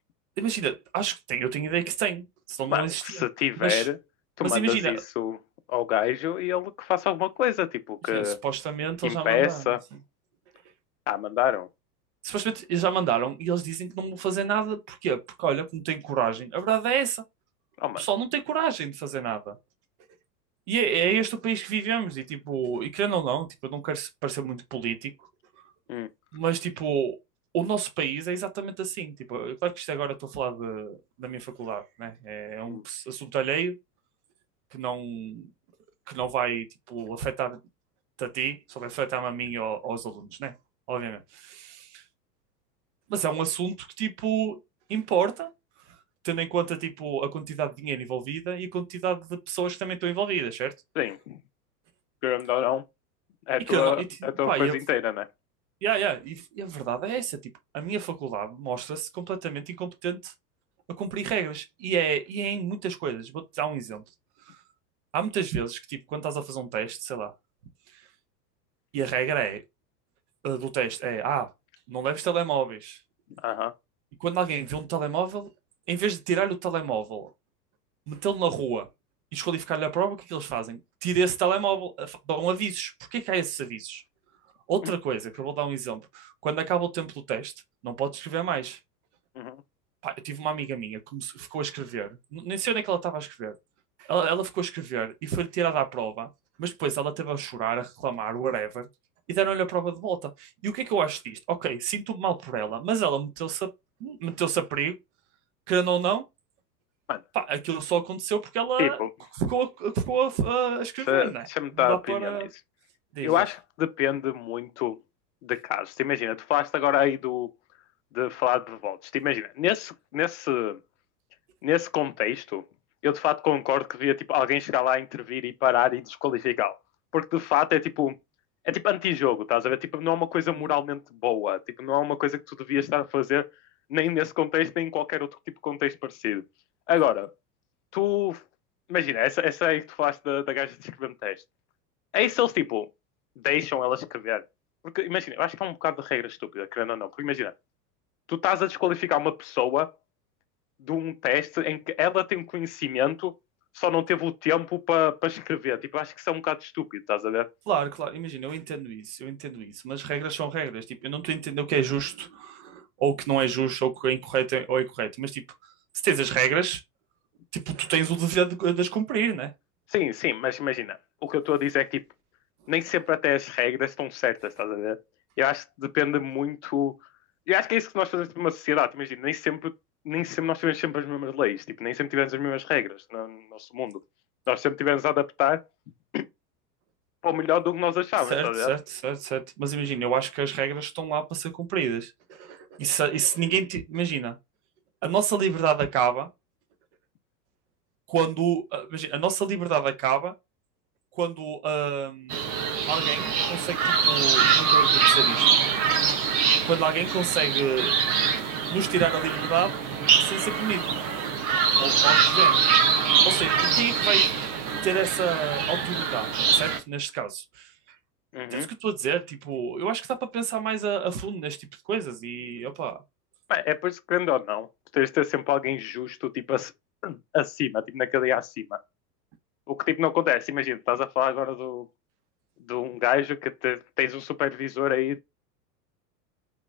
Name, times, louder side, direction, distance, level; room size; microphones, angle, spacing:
voice 1, 0.4-3.3 3.6-3.9 4.4-4.9 8.1-9.7 12.2-17.2 18.0-19.6 20.7-25.1 26.3-27.2 27.5-33.7 34.7-35.5 36.1-37.6 38.2-40.5 40.9-42.0 43.1-44.6 44.9-45.5 46.2-50.7 53.7-54.0 54.5-54.8 55.8-57.4 57.7-60.3 60.9-64.0 65.1-67.3 68.9-69.6 70.4-71.5 71.9-73.0 74.2-75.5 75.9-77.3 78.1-78.9 79.3-84.0 84.7-87.5 87.8-88.8 90.0-93.5 94.0-96.3 96.6-98.9 99.3-103.7 104.0-105.0 105.7-106.2 107.3-109.0 109.4-111.5 111.8-112.5 113.1-113.4 130.5-130.7 157.7-165.4 166.0-166.8 167.5-169.5 188.3-194.4 195.0-196.3 198.1-200.3 201.1-202.3 202.9-205.6 206.6-207.9 208.7-209.9 210.2-210.8 211.8-212.6 213.2-214.3 214.8-216.3 216.5-217.7 218.5-223.0, right 8 dB, 45° right, 0.8 m, -28 dB
voice 2, 2.7-4.0 4.4-5.4 5.7-8.4 9.0-9.8 11.1-11.7 17.8-18.0 25.9-26.1 32.7-32.8 51.0-51.4 52.2-52.8 53.5-55.3 73.4-73.7 84.8-84.9 89.4-89.6 107.1-107.2 108.8-109.1 111.1-112.3 113.2-115.0 115.4-117.5 118.1-120.8 121.6-122.6 123.0-126.8 127.1-128.1 128.6-133.5 133.9-135.3 135.6-136.4 136.9-137.3 137.9-138.4 138.9-141.4 142.1-142.9 143.4-144.4 144.9-147.5 148.3-149.9 150.8-153.3 153.8-157.5 169.9-172.0 172.7-175.0 175.4-176.9 177.5-179.7 180.1-184.0 184.5-185.6 186.1-186.3 187.2-188.7 211.8-212.0 218.3-218.7 223.5-224.7 224.9-226.7 227.0-228.8 229.7-231.9 232.7-235.2, left 13 dB, 50° left, 0.5 m, -26 dB
sound 1, 202.3-216.8, right 7 dB, 25° right, 0.4 m, -23 dB
3.8 x 2.9 x 2.3 m
figure-of-eight pair, 90°, 49 cm